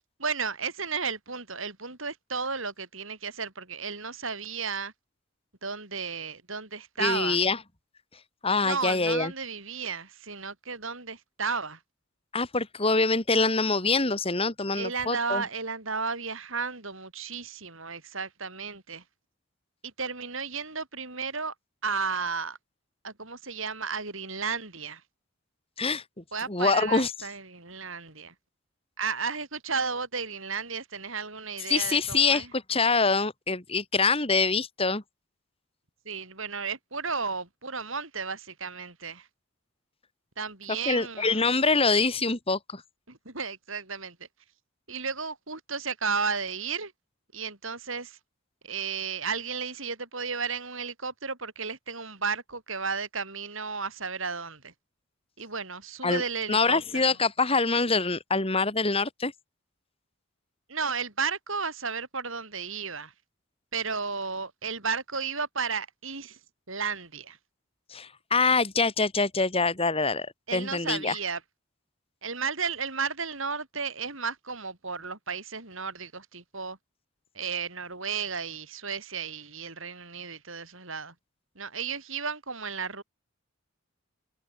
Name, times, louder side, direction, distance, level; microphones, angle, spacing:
voice 1, 0.2-4.9 5.6-7.4 8.6-11.8 14.7-19.0 20.0-21.5 21.8-22.6 23.0-25.0 26.3-28.3 29.0-32.5 36.0-39.3 40.4-41.5 43.1-44.2 44.9-46.9 47.3-48.2 48.6-54.7 55.4-57.2 60.7-63.1 63.7-66.4 66.7-67.4 70.5-71.4 72.2-76.8 77.3-81.1 81.6-83.0, right 5 dB, 65° right, 6.2 m, -33 dB
voice 2, 7.0-7.6 8.4-9.3 12.3-15.4 25.8-26.0 26.5-27.1 31.7-35.0 40.9-42.8 56.0-56.2 56.5-59.3 67.9-70.3 70.5-71.1, left 3 dB, 25° left, 2.5 m, -25 dB
head